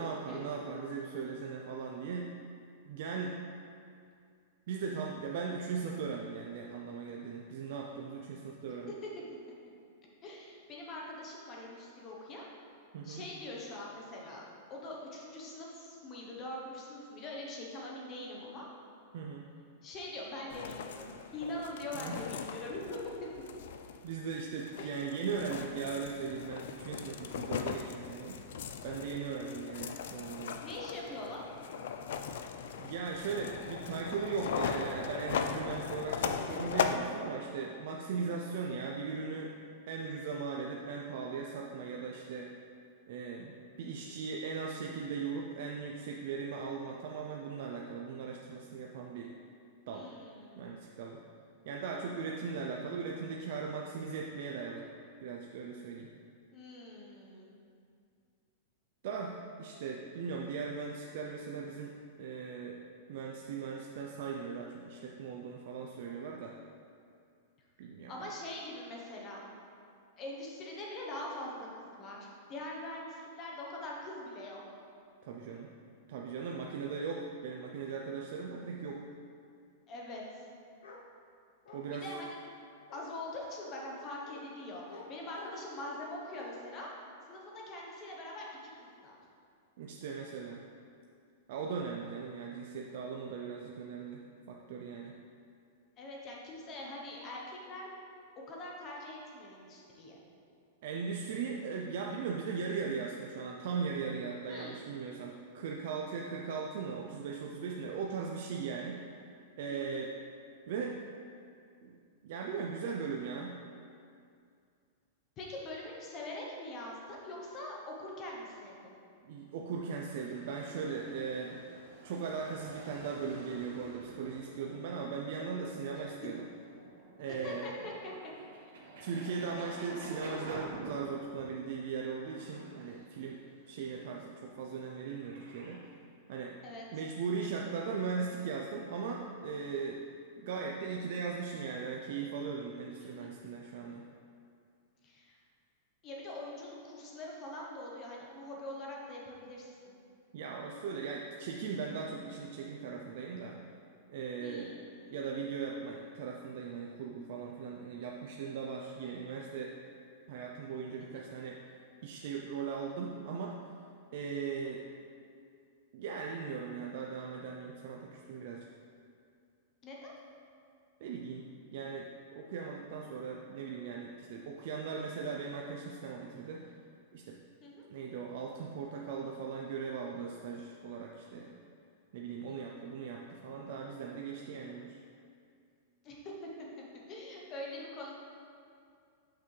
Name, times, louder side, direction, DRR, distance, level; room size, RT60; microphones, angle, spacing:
voice 1, 0.0-2.3 2.9-3.4 4.7-8.9 12.9-13.3 19.1-19.5 21.9-22.2 24.0-28.4 28.8-30.6 32.8-39.5 39.9-42.5 43.1-49.3 49.9-50.1 50.6-51.2 51.7-54.9 55.2-56.1 59.0-62.8 63.1-66.6 67.8-68.3 75.2-75.7 76.1-79.0 81.7-82.1 89.8-90.6 91.5-95.1 100.8-109.1 109.6-110.1 110.7-111.0 111.8-112.0 112.2-113.6 119.2-121.6 122.0-126.5 127.2-127.7 129.0-135.9 136.3-136.5 136.9-140.0 140.4-144.0 150.3-153.6 154.1-154.7 155.1-159.7 160.3-161.6 162.0-163.6 164.1-164.8 165.9-168.7 171.0-176.7 177.1-177.4 177.9-181.5 182.1-185.0, right 5 dB, 50° right, 0 dB, 0.4 m, -38 dB
voice 2, 10.2-12.4 13.0-14.4 14.7-18.7 19.8-23.0 24.8-25.0 29.2-29.5 30.6-31.4 38.2-38.3 43.8-44.1 49.9-50.8 56.5-57.5 68.1-69.4 70.2-72.2 72.5-74.8 79.9-80.4 82.0-82.4 82.9-86.9 87.3-89.2 96.0-97.9 98.5-100.2 104.4-104.9 109.7-109.8 115.4-118.9 127.4-128.1 136.6-136.8 143.0-143.3 145.0-145.4 146.0-149.9 154.4-155.1 158.9-159.1 161.0-161.2 169.8-170.1 177.6-177.8 182.5-182.6 186.0-186.3 187.1-188.1, left 1 dB, 25° left, -2 dB, 0.9 m, -43 dB
sound 1, 20.5-37.0, left 7 dB, 70° left, 0.3 m, -38 dB
Bark, 80.8-81.1 81.7-82.2 82.9-83.1 83.6-83.8 84.2-84.4 84.9-85.1 85.3-86.0 86.3-86.5, left 4 dB, 85° left, 0.9 m, -50 dB
sound 2, 120.1-131.5 131.9-133.6 134.6-135.8, right 2 dB, 70° right, 1.1 m, -49 dB
6.7 x 5.7 x 3.2 m, 2.4 s
supercardioid pair, 170°, 0 cm